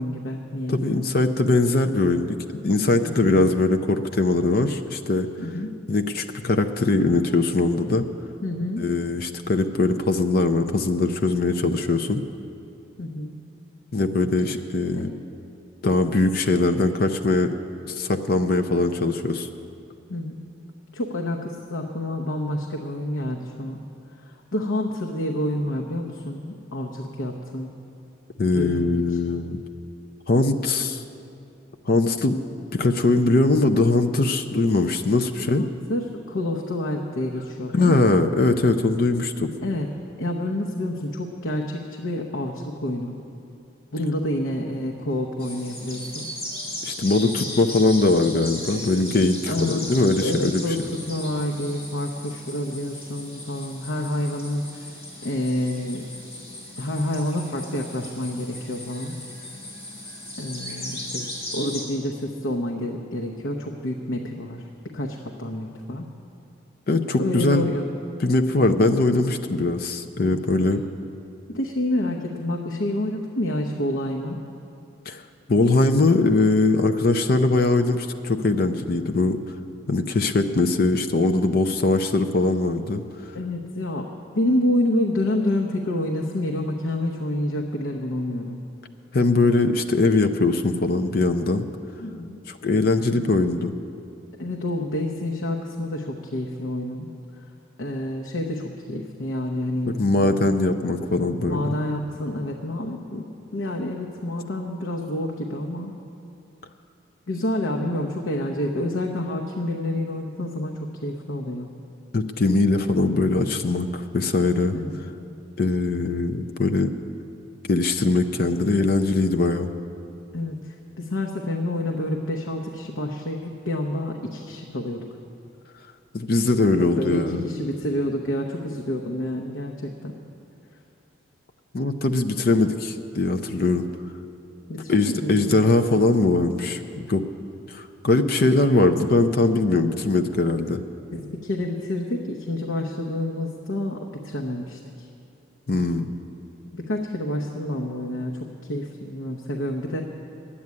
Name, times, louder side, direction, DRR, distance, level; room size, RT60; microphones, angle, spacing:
voice 1, 0.0-1.0 3.1-3.5 5.4-5.7 8.4-8.8 13.0-13.3 14.9-15.0 20.1-20.4 20.9-23.8 24.2-27.7 28.5-29.0 35.4-38.0 39.6-39.9 40.2-43.2 43.9-46.3 49.5-49.8 50.2-56.0 56.8-59.2 60.4-61.3 61.5-64.6 64.9-66.0 67.2-67.9 70.2-70.4 71.5-74.4 83.3-84.1 84.3-88.6 92.0-92.4 94.4-97.1 97.8-100.5 101.4-103.2 103.5-106.0 107.3-111.7 114.7-115.0 120.3-125.1 126.8-130.1 132.5-132.6 134.7-135.6 141.1-145.1 146.7-148.4 148.7-150.0, left 1 dB, 80° left, 0 dB, 0.8 m, -28 dB
voice 2, 0.7-5.3 5.9-8.1 8.8-12.2 13.9-15.1 15.8-17.6 17.8-19.5 28.4-29.6 30.3-31.0 31.9-32.4 32.7-35.6 37.7-39.5 46.8-50.6 66.9-67.7 68.2-70.8 75.1-75.2 75.5-79.4 79.9-83.0 89.1-91.7 92.5-93.7 100.0-101.7 112.1-114.8 115.6-116.9 117.7-119.7 126.1-127.4 131.7-133.9 134.9-136.8 137.1-137.2 137.7-140.8 145.7-146.1, left 2 dB, 50° left, 7 dB, 0.5 m, -21 dB
sound 1, 45.4-61.8, left 1 dB, 30° left, 3.4 m, -37 dB
10.5 x 8.6 x 9.5 m, 2.6 s
head